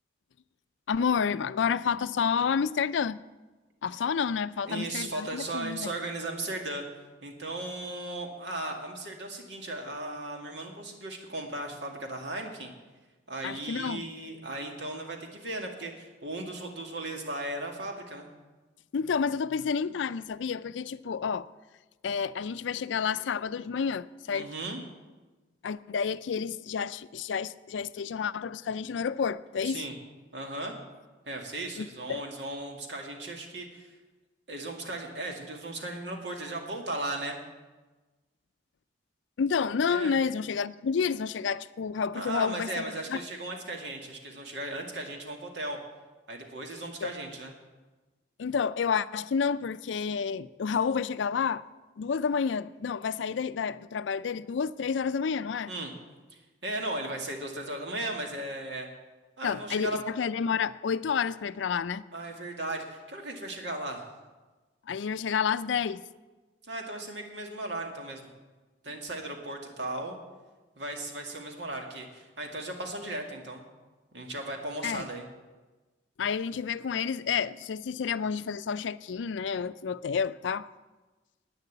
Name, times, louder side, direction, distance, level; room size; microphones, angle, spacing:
voice 1, 0.9-3.2 3.8-5.9 13.4-14.1 18.9-21.5 22.0-24.5 25.6-29.8 31.8-32.2 39.4-43.2 47.0-47.1 48.4-51.6 52.0-55.7 59.4-62.0 64.9-66.0 74.8-75.1 76.2-80.7, left 6 dB, 85° left, 0.4 m, -30 dB
voice 2, 4.6-6.9 7.2-12.7 13.3-18.3 24.3-24.8 29.6-29.9 30.3-30.7 31.3-34.0 34.5-37.4 39.9-40.2 42.1-45.8 46.3-47.5 55.7-55.9 56.3-58.9 59.4-60.0 62.1-64.0 66.7-68.3 68.8-70.2 70.8-73.6 74.1-75.3, right 2 dB, 75° right, 2.1 m, -36 dB
10.5 x 9.3 x 8.1 m
head